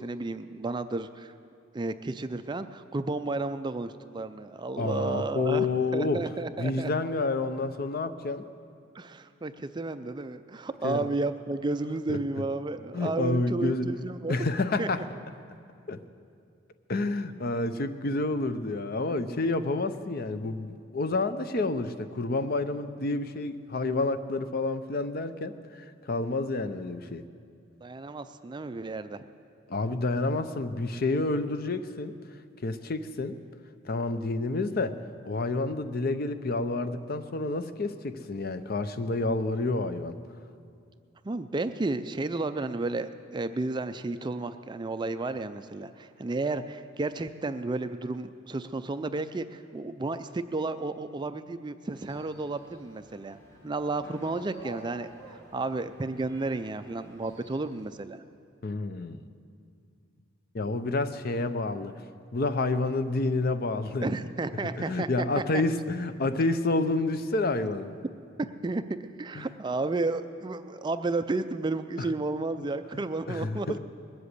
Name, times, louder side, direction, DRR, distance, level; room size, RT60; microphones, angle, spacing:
voice 1, 0.0-1.3 1.7-6.9 8.9-14.4 14.8-14.9 27.8-29.2 41.2-53.4 53.6-58.2 64.0-65.6 68.4-68.8 69.2-73.8, right 3 dB, 25° right, 10 dB, 0.4 m, -32 dB
voice 2, 4.8-6.3 6.6-8.5 10.8-11.1 12.1-12.2 12.9-13.9 14.3-15.1 15.9-16.0 16.9-27.2 29.7-32.1 32.6-33.4 33.8-35.0 35.2-40.2 58.6-59.2 60.5-62.0 62.3-64.1 64.8-68.0 69.4-69.5 72.0-72.1 72.6-72.7 72.9-73.8, left 2 dB, 50° left, 11 dB, 0.6 m, -29 dB
sound 1, 51.9-57.9, right 1 dB, 15° left, 1.9 m, -51 dB
20.5 x 7.9 x 8.2 m, 2.3 s
head